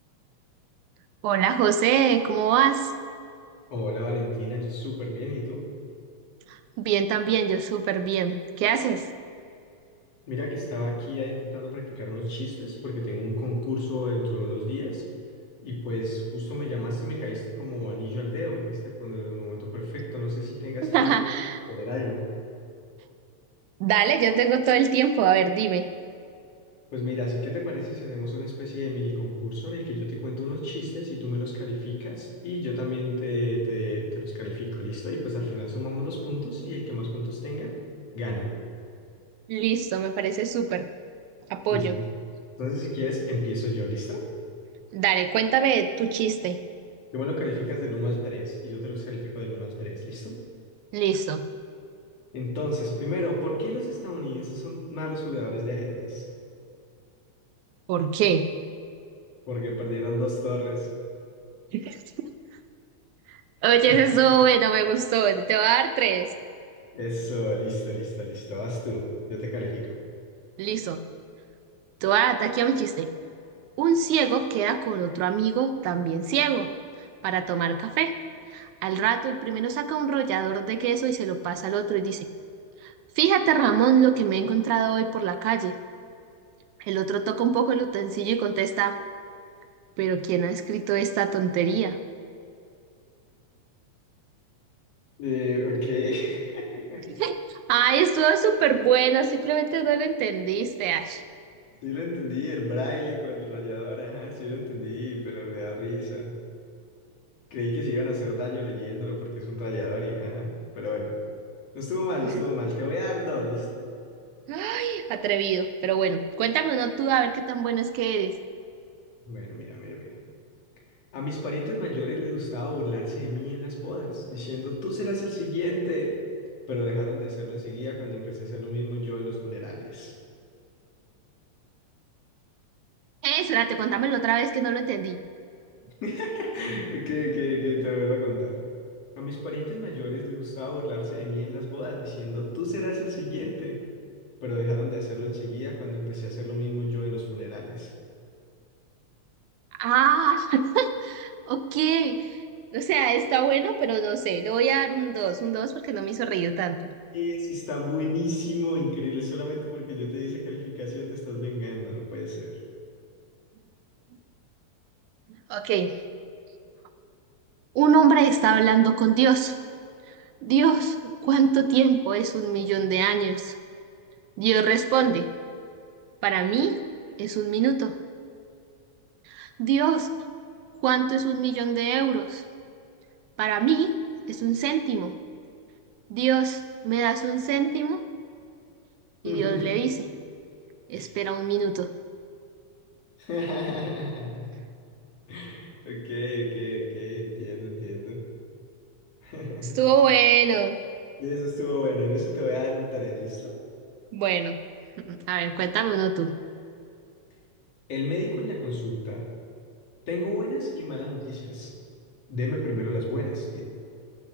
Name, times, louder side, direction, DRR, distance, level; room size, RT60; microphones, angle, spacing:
voice 1, 1.2-2.9 6.5-9.0 20.8-21.6 23.8-25.9 39.5-40.8 41.5-42.0 44.9-46.6 50.9-51.5 57.9-58.5 61.7-62.3 63.3-66.3 70.6-71.0 72.0-73.1 73.8-76.7 77.2-78.1 78.5-82.3 83.2-85.7 86.8-89.0 90.0-92.0 97.2-97.4 97.7-101.2 114.5-118.3 133.2-135.2 149.8-152.3 152.7-156.9 165.5-165.9 167.8-169.6 170.4-173.6 174.4-175.3 176.2-176.8 177.2-177.9 179.3-180.1 180.8-182.4 183.4-183.9 184.3-185.1 186.1-188.0 189.2-190.0 190.9-191.9 199.8-200.8 204.1-204.6 205.0-206.4, right 8 dB, 80° right, 10 dB, 2.0 m, -23 dB
voice 2, 3.7-5.6 10.3-15.0 15.6-21.1 21.7-22.2 26.9-37.7 38.1-38.5 41.7-42.0 42.6-44.2 47.1-50.4 52.3-56.3 59.5-60.9 63.9-64.0 66.9-69.9 95.2-97.2 101.8-106.3 107.5-111.1 111.7-113.8 119.3-120.1 121.1-126.1 126.7-130.1 136.0-138.6 139.2-143.8 144.4-147.9 157.1-162.6 189.2-189.8 190.9-191.1 193.2-194.5 195.3-198.2 199.2-199.8 201.2-203.6 207.9-209.3 210.1-211.7 212.3-213.6, left 1 dB, 55° left, -2 dB, 3.1 m, -31 dB
14.5 x 7.2 x 6.7 m, 2.5 s
omnidirectional pair, 3.5 m